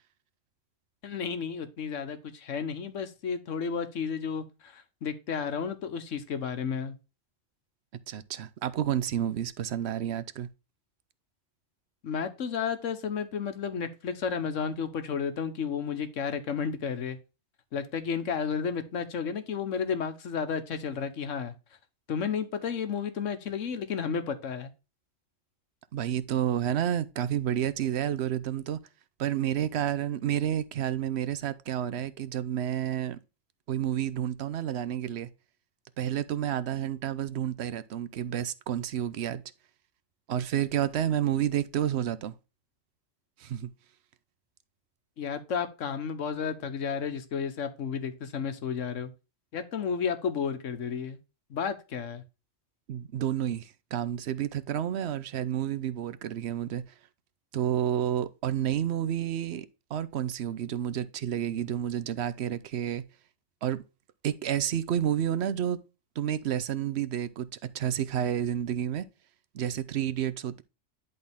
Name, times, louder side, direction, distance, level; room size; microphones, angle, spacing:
voice 1, 1.0-7.0 12.0-17.2 17.7-21.5 22.1-24.7 45.2-49.1 49.5-51.2 51.5-52.2, left 6 dB, 65° left, 1.4 m, -32 dB
voice 2, 8.1-10.5 25.9-28.8 29.2-33.2 33.7-35.3 36.0-39.4 40.3-42.3 43.4-43.7 52.9-56.8 57.5-63.0 63.6-63.8 64.2-65.8 66.2-67.5 67.7-69.0 69.5-70.6, right 10 dB, 60° right, 0.9 m, -30 dB
10.5 x 4.0 x 3.5 m
omnidirectional pair, 1.4 m